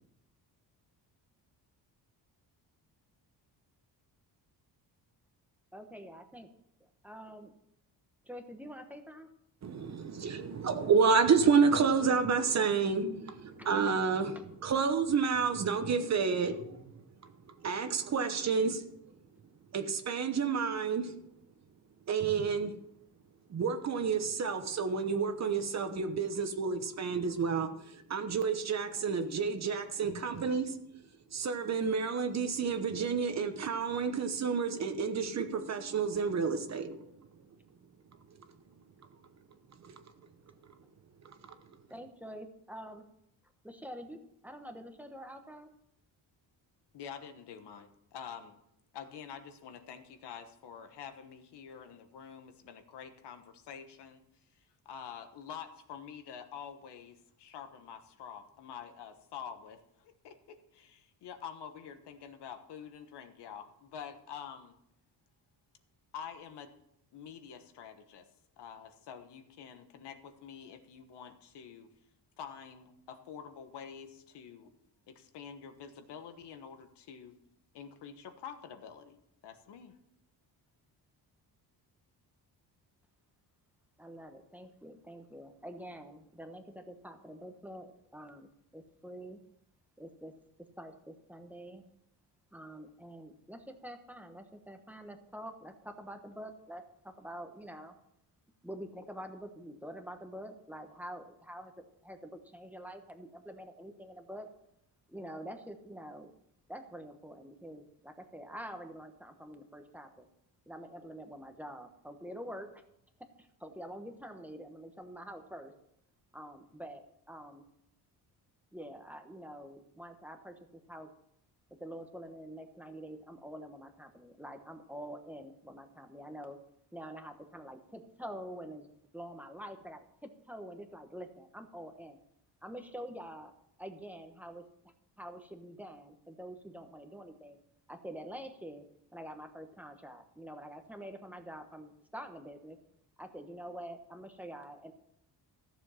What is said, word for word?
Okay, yeah, I think, um, Joyce, did you want to say something? Well, I just want to close out by saying, uh, closed mouths don't get fed. Ask questions, expand your mind, and work on yourself. So when you work on yourself, your business will expand as well. I'm Joyce Jackson of J. Jackson Companies, serving Maryland, D C, and Virginia, empowering consumers and industry professionals in real estate. Thanks, Joyce. Um, Michelle, did you, I don't know, did Michelle do her outro? Yeah, I didn't do mine. Um, again, I just want to thank you guys for having me here in the room. It's been a great conversation. Uh, lots for me to always sharpen my straw, my uh, saw with. Yeah, I'm over here thinking about food and drink, y'all. But um, I am a media strategist, uh, so you can connect with me if you want to find affordable ways to expand your visibility in order to increase your profitability. That's me. I love it. Thank you. Thank you. Again, the link is at the top of the book club. Um, it's free. It's this, it starts this Sunday. Um, and let's just have fun. Let's just have fun. Let's talk. Let's talk about the book. Let's talk about, you know, what we think about the book, what we thought about the book, like how how has, it, has the book changed your life? Have you implemented anything in the book? You know, that's just, you know, that's really important because, like I said, I already learned something from the first chapter that I'm going to implement with my job. Hopefully it'll work. Hopefully I won't get terminated. I'm going to make something in my house first. Um, but, um, yeah, I, you know, once I purchase this house, if the Lord's willing, in the next ninety days, I'm all in with my company. Like, I'm all in with my company. I know now and I have to kind of like tiptoe and it's blowing my life. I got to tiptoe and it's like, listen, I'm all in. I'm going to show y'all again how it's, how it should be done for those who don't want to do anything. I said that last year when I got my first contract. You know, when I got terminated from my job from starting the business, I said, you know what? I'm going to show y'all. And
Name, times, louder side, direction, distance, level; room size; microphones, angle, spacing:
voice 1, 5.7-6.5 7.0-7.5 8.3-9.3 13.6-13.7 14.3-14.4 41.9-43.0 43.6-45.7 84.0-89.4 90.0-90.3 90.8-91.8 92.5-97.9 98.6-104.5 105.1-106.3 106.7-110.3 110.7-112.8 113.4-115.7 116.3-117.7 118.7-121.1 121.8-126.6 126.9-128.9 129.1-132.2 132.6-133.5 133.8-137.6 137.9-138.8 139.1-142.8 143.2-144.9, equal, 5° right, 1.1 m, -46 dB
voice 2, 9.6-17.0 17.6-18.9 19.7-21.2 22.1-22.8 23.5-30.8 31.3-37.1 38.3-38.4 39.8-39.9 41.2-41.3, right 5 dB, 40° right, 1.1 m, -30 dB
voice 3, 46.9-48.5 48.9-54.2 54.8-64.8 66.1-66.7 67.1-68.3 68.6-71.9 72.4-74.7 75.1-77.4 77.7-80.0, left 7 dB, 75° left, 1.3 m, -47 dB
14.0 x 7.2 x 5.7 m
cardioid pair, 145°, 41 cm